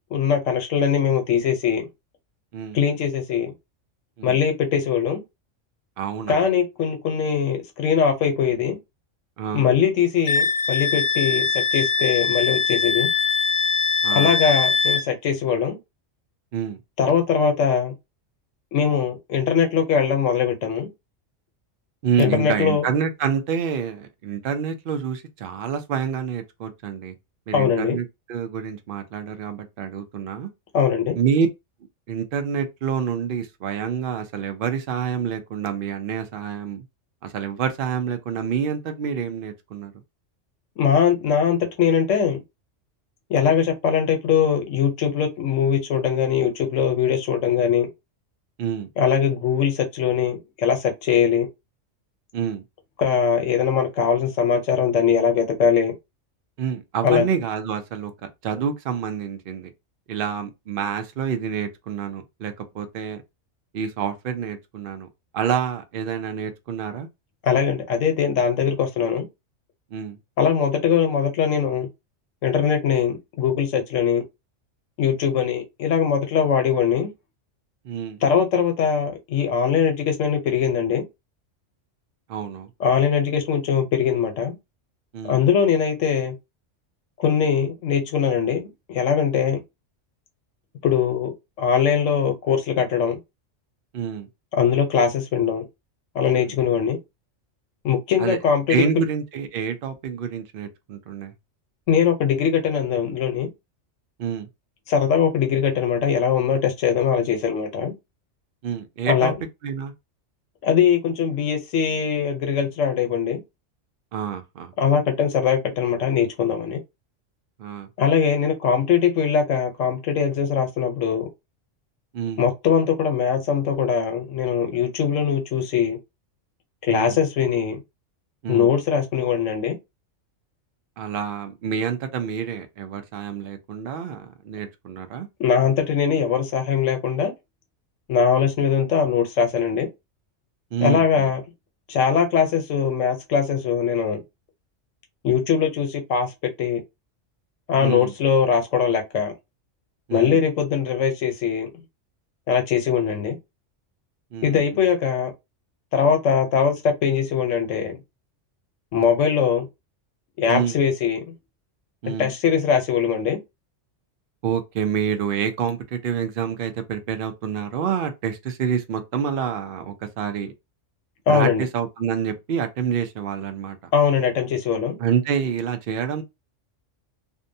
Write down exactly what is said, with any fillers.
ఉన్న కనెక్షన్‌లన్నీ మేము తీసేసి, హ్మ్. క్లీన్ చేసేసి, హ్మ్. మళ్ళీ పెట్టేసేవాళ్ళం. అవునా? కానీ కొన్ని కొన్ని స్క్రీన్ ఆఫ్ అయిపోయేది. ఆ! మళ్ళీ తీసి, మళ్ళీ పెట్టి సెట్ చేస్తే మళ్ళీ వచ్చేసేది. ఆ! అలాగా మేము సెట్ చేసేవాళ్ళం. హ్మ్. తర్వాత తర్వాత మేము ఇంటర్నెట్‌లోకి వెళ్ళడం మొదలుపెట్టాము. హ్మ్. ఇంకా ఇంటర్నెట్‌లో ఇంటర్నెట్ అంటే, ఇంటర్నెట్‌లో జూసి చాలా స్వయంగా నేర్చుకోవచ్చండి. మీరు అవునండి. ఇంటర్నెట్ గురించి మాట్లాడారు గాబట్టి అడుగుతున్నా. అవునండి. మీ ఇంటర్నెట్‌లో నుండి స్వయంగా అసలెవ్వరి సహాయం లేకుండా, మీ అన్నయ్య సహాయం అసలెవ్వరి సహాయం లేకుండా మీ అంతట మీరేం నేర్చుకున్నారు? మా నా అంతట నేనంటే ఎలాగ చెప్పాలంటే ఇప్పుడు యూట్యూబ్‌లో మూవీస్ చూడడం గాని, యూట్యూబ్‌లో వీడియోస్ చూడడం గాని, హ్మ్. అలాగే గూగుల్ సెర్చ్‌లోని ఎలా సెర్చ్ చేయాలి? హ్మ్. ఒక ఏదైనా మనకు కావాల్సిన సమాచారం దాన్ని ఎలా వెతకాలి? హ్మ్. అలా అవన్నీ గాదు అసలు ఒక చదువుకి సంబంధించింది. ఇలా మ్యాథ్స్‌లో ఇది నేర్చుకున్నాను. లేకపోతే ఈ సాఫ్ట్‌వేర్ నేర్చుకున్నాను. అలా ఏదైనా నేర్చుకున్నారా? అలాగండి. అదే దేన్ దాని దగ్గరికొస్తున్నాను. హ్మ్. అలా మొదటగా మొదట్లో నేను ఇంటర్నెట్‌ని గూగుల్ సెర్చ్‌లని, యూట్యూబ్ అని ఇలాగ మొదట్లో వాడేవాడిని. హ్మ్. తర్వాత తర్వాత ఈ ఆన్‌లైన్ ఎడ్యుకేషన్ అనేది పెరిగిందండి. అవును. ఆన్‌లైన్ ఎడ్యుకేషన్ కొంచెం పెరిగిందన్నమాట. హ్మ్. అందులో నేనైతే కొన్ని నేర్చుకున్నానండి. ఎలాగంటే ఇప్పుడు ఆన్‌లైన్‌లో కోర్సులు కట్టడం, హ్మ్. అందులో క్లాసెస్ వినడం అలా నేర్చుకునేవాడిని. ముఖ్యంగా అదే కాంపిటేటివ్ దేని ప్రి గురించి? ఏ టాపిక్ గురించి నేర్చుకుంటుండే? నేను ఒక డిగ్రీ కట్టానండి అందులోని. హ్మ్. సరదాగా ఒక డిగ్రీ కట్టానన్నమాట. ఎలా ఉందో టెస్ట్ చేద్దామని అలా చేశానన్నమాట. హ్మ్. ఏ అలా టాపిక్ పైన? అది కొంచెం బీఎస్సీ అగ్రికల్చర్ ఆ టైప్ అండి. ఆహా! అలా కట్టాను. సరదాగా కట్టానన్నమాట నేర్చుకుందామని. ఆ! అలాగే నేను కాంపిటేటివ్‌కి వెళ్ళాక కాంపిటేటివ్ ఎగ్జామ్స్ రాస్తున్నప్పుడు హ్మ్. మొత్తం అంతా కూడా మ్యాథ్స్ అంతా కూడా నేను యూట్యూబ్‌లోను చూసి, హ్మ్. క్లాసెస్ విని, హ్మ్. నోట్స్ రాసుకునేవాడినండి. అలా మీ అంతట మీరే ఎవరి సాయం లేకుండా నేర్చుకున్నారా? నా అంతట నేనే ఎవరి సహాయం లేకుండా నా ఆలోచన విధంతో ఆ నోట్స్ రాసానండి. అలాగా హుహు. చాలా క్లాసెస్ మ్యాథ్స్ క్లాసెస్ నేను యూట్యూబ్‌లో చూసి పాస్ పెట్టి, ఆ హ్మ్. నోట్స్‌లో రాసుకోవడం లెక్క. మళ్ళీ హ్మ్. రేపొద్దున రివైజ్ చేసి అలా చేసేవాడినండి. హుహు. ఇదయిపోయాక తర్వాత, తర్వాత స్టెప్ ఏం చేసేవాడినంటే మొబైల్‌లో హ్మ్. యాప్స్ వేసి హ్మ్. Test series రాసేవాళ్ళమండి. ఓకే. మీరు ఏ కాంపిటీటివ్ ఎగ్జామ్‌కైతే ప్రిపేర్ అవుతున్నారో, ఆ టెస్ట్ సీరీస్ మొత్తం అలా ఒకసారి అవునండి. ప్రాక్టీస్ అవుతుందని జెప్పి అటెంప్ట్ జేసేవాళ్ళనమాట. అవునండి. అటెంప్ట్ చేసేవాళ్ళం. అంటే ఇలా చేయడం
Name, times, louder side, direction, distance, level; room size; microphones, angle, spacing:
voice 1, 0.1-1.9 2.7-3.5 4.2-5.2 6.3-8.8 9.5-13.1 14.1-15.8 17.0-17.9 18.7-20.9 22.2-22.8 27.5-28.0 30.7-31.2 40.8-42.4 43.3-47.9 49.0-51.5 53.0-55.9 57.0-57.2 67.4-69.3 70.4-71.9 72.4-74.2 75.0-77.1 78.2-81.0 82.8-84.6 85.3-86.3 87.2-89.6 90.8-93.2 94.6-95.6 96.1-97.0 97.8-98.9 101.9-103.5 104.9-107.9 109.1-109.3 110.6-113.4 114.8-116.8 118.0-121.3 122.4-126.0 126.8-127.8 128.5-129.8 135.4-137.3 138.1-139.9 140.8-141.4 141.9-144.2 145.2-146.3 146.6-146.8 147.7-149.3 150.1-151.7 152.5-153.4 154.4-155.3 155.9-158.0 158.9-159.7 160.4-161.3 162.2-163.4 171.3-171.6 173.9-175.0, left 7 dB, 80° left, 1.1 m, -21 dB
voice 2, 6.0-6.4 9.4-9.7 14.0-14.3 16.5-16.8 22.0-27.1 27.5-30.5 31.2-31.5 32.1-36.8 37.2-39.9 48.6-48.9 52.3-52.6 56.6-58.1 58.4-59.7 60.1-63.2 63.7-65.1 65.3-67.1 69.9-70.2 77.8-78.2 82.3-82.7 85.1-85.4 93.9-94.3 96.3-96.5 98.2-98.4 98.7-101.3 104.2-104.5 108.6-109.3 109.6-109.9 114.1-114.7 117.6-117.9 122.1-122.4 126.9-127.2 128.4-128.7 131.0-135.3 140.7-141.3 147.8-148.1 150.1-150.4 154.3-154.8 160.5-160.8 162.0-162.3 164.4-170.5 171.3-173.9 175.0-176.2, right 7 dB, 55° right, 0.7 m, -27 dB
Wind instrument woodwind instrument, 10.3-15.1, left 5 dB, 60° left, 0.6 m, -22 dB
2.6 x 2.1 x 2.6 m
omnidirectional pair, 1.3 m